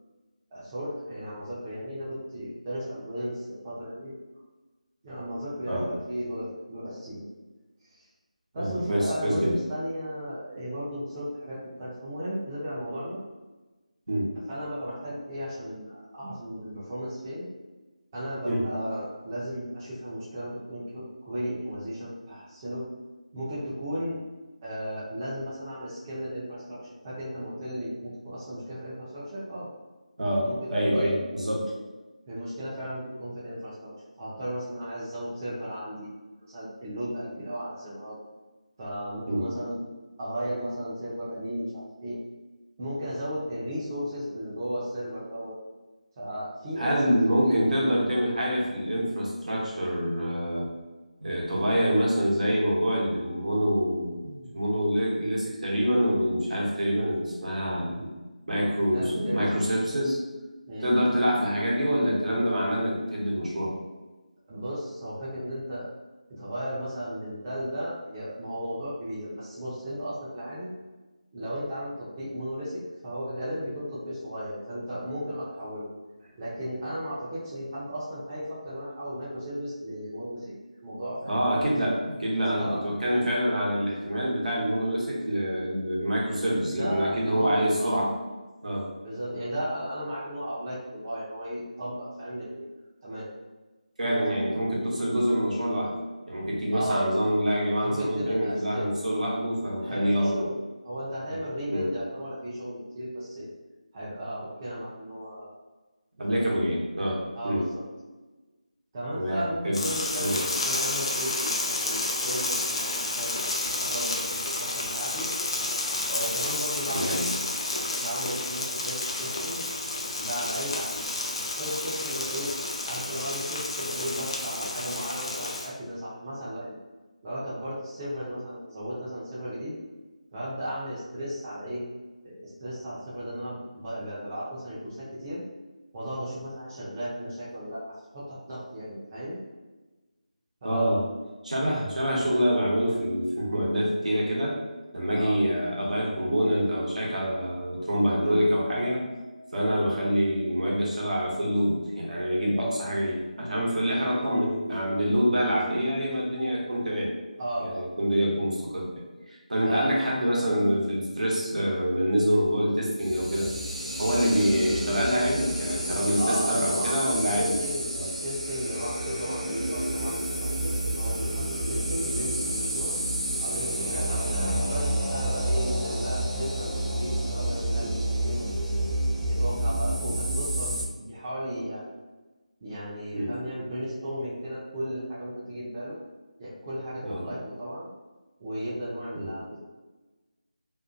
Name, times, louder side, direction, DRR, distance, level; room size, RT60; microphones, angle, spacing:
voice 1, 0.5-4.1 5.0-7.2 7.8-8.0 8.5-13.2 14.5-17.5 18.1-22.9 23.3-24.2 24.6-26.8 27.0-29.7 30.4-31.1 32.3-33.9 34.2-36.1 36.5-38.2 38.8-39.8 40.2-42.2 42.8-45.6 46.2-47.2 47.4-47.6 58.9-59.4 60.7-61.0 64.5-65.9 66.3-70.7 71.3-75.9 76.4-80.5 80.8-81.6 82.3-82.9 86.4-88.0 89.0-92.7 93.0-93.3 94.0-94.4 96.7-97.1 97.8-99.0 99.8-103.5 103.9-105.5 106.2-106.5 107.3-107.7 108.9-113.3 113.6-115.3 116.1-117.4 118.0-119.6 120.2-121.1 121.6-122.5 122.8-126.8 127.2-129.7 130.3-131.8 132.2-135.4 135.9-137.8 138.1-139.4 140.6-141.0 145.1-145.4 149.7-149.9 157.4-157.9 159.6-159.9 164.1-164.4 166.2-167.0 167.3-167.9 168.2-173.0 173.4-178.5 179.3-182.0 182.6-186.0 186.4-187.9 188.4-189.6, equal, 25° right, -9 dB, 0.5 m, -35 dB
voice 2, 8.6-9.5 14.1-14.3 18.4-18.7 30.2-31.7 39.3-39.4 46.8-50.7 51.2-58.1 58.5-60.2 60.8-63.7 81.3-88.1 88.6-88.9 94.0-95.9 96.3-100.3 101.7-101.9 106.2-107.6 109.1-109.8 110.2-110.4 116.9-117.2 140.6-141.0 141.4-144.6 144.9-149.0 149.5-157.1 157.6-158.9 159.3-163.5 164.0-167.6 167.9-168.1 173.8-174.0 183.1-183.3 187.0-187.3 189.1-189.3, equal, 70° right, -4 dB, 0.9 m, -26 dB
sound 1, 109.7-125.7, left 2 dB, 40° left, 0.4 m, -31 dB
sound 2, 163.0-180.8, right 1 dB, 40° right, 1.1 m, -29 dB
2.6 x 2.4 x 2.5 m, 1.2 s
figure-of-eight pair, 160°, 4 cm